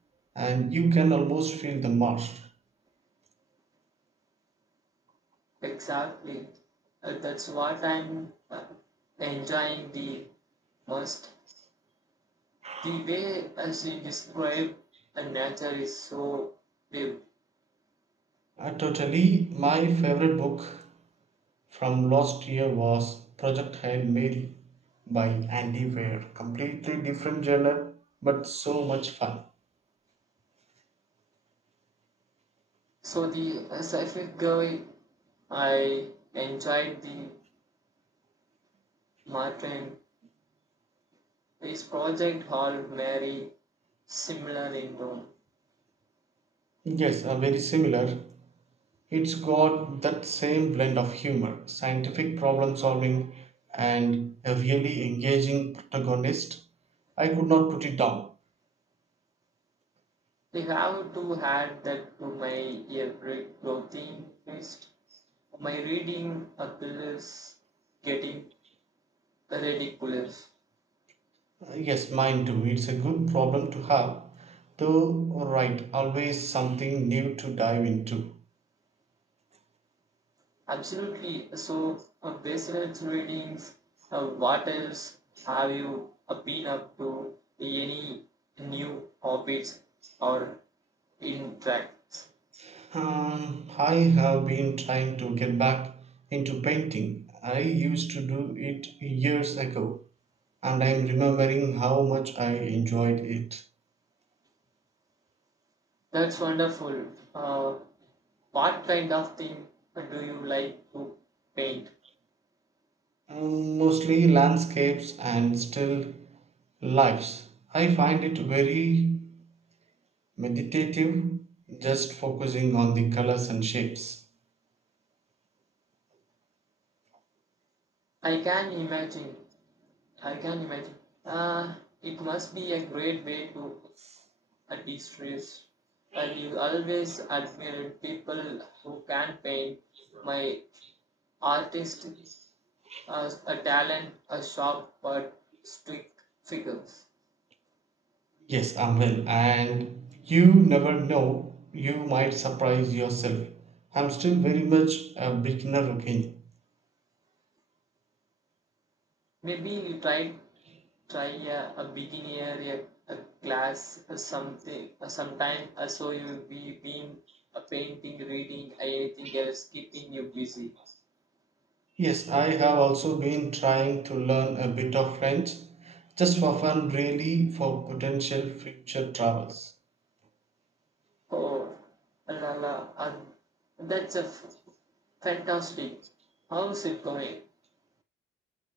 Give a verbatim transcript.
and you can almost feel the marsh. Exactly. Uh, that's what I'm uh, enjoying the most. The way as you describe a nature is so vivid. Uh, totally, my favorite book from last year was Project Hail Mary by Andy Weir. Completely different genre, but so much fun. So the uh, sci-fi guy, I enjoyed the Martin. His project Hall Mary similar in tone. Yes, uh, very similar. It's got that same blend of humor, scientific problem solving, and a really engaging protagonist. I could not put it down. I have to add that to my ever clothing list. My reading appeal is getting ridiculous. Uh, yes, mine too. It's a good problem to have. Though, right, always something new to dive into. Absolutely. So, uh, besides readings, uh, what else have you uh, been up to? Any new hobbies or interests? Um, I have been trying to get back into painting. I used to do it years ago, and I'm remembering how much I enjoyed it. That's wonderful. Uh, what kind of thing do you like to paint? Um, mostly landscapes and still lifes. I find it very meditative, just focusing on the colors and shapes. I can imagine. I can imagine. Uh, it must be a great way to uh, de-stress. And you always admired people who can paint. My artist has a talent, a sharp but strict figures. Yes, I will. And you never know, you might surprise yourself. I'm still very much a beginner again. Maybe you try try a, a beginner a, a class or something or sometime uh, so you'll be being a painting, reading, anything else, keeping you busy. Yes, I have also been trying to learn a bit of French, just for fun, really, for potential future travels. Oh, la la, uh, that's a f- fantastic. How's it going?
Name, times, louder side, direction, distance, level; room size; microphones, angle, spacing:
voice 1, 0.4-2.5 12.6-13.0 18.6-20.9 21.7-24.5 25.1-29.5 46.8-48.3 49.1-56.6 57.2-58.3 71.6-78.4 85.4-85.5 92.6-96.1 96.3-100.0 100.6-103.6 113.3-116.3 116.8-119.4 120.4-124.2 136.1-136.3 140.1-140.3 142.9-143.1 148.5-153.6 153.9-156.4 169.2-169.4 172.0-179.7, right 5 dB, 35° right, 1.0 m, -26 dB
voice 2, 5.6-6.6 7.0-8.8 9.2-10.3 10.9-11.3 12.8-14.8 15.1-16.5 16.9-17.3 33.0-35.0 35.5-37.4 39.3-40.0 41.6-43.5 44.1-45.3 60.5-64.9 65.5-67.5 68.0-68.5 69.5-70.5 80.7-83.7 84.1-88.2 88.6-89.8 90.2-90.6 91.2-92.3 106.1-107.9 108.5-109.7 109.9-111.2 111.6-111.9 128.2-129.5 130.2-133.9 134.7-135.6 136.1-139.8 140.2-140.6 141.4-142.2 143.1-145.4 145.6-146.0 146.5-147.0 159.4-160.5 161.1-167.2 167.5-170.7 181.3-181.9 182.3-183.3 183.8-184.6 185.2-186.0 186.5-187.4, right 2 dB, 20° right, 2.3 m, -32 dB
8.6 x 7.5 x 3.0 m
cardioid pair, 90°, 20 cm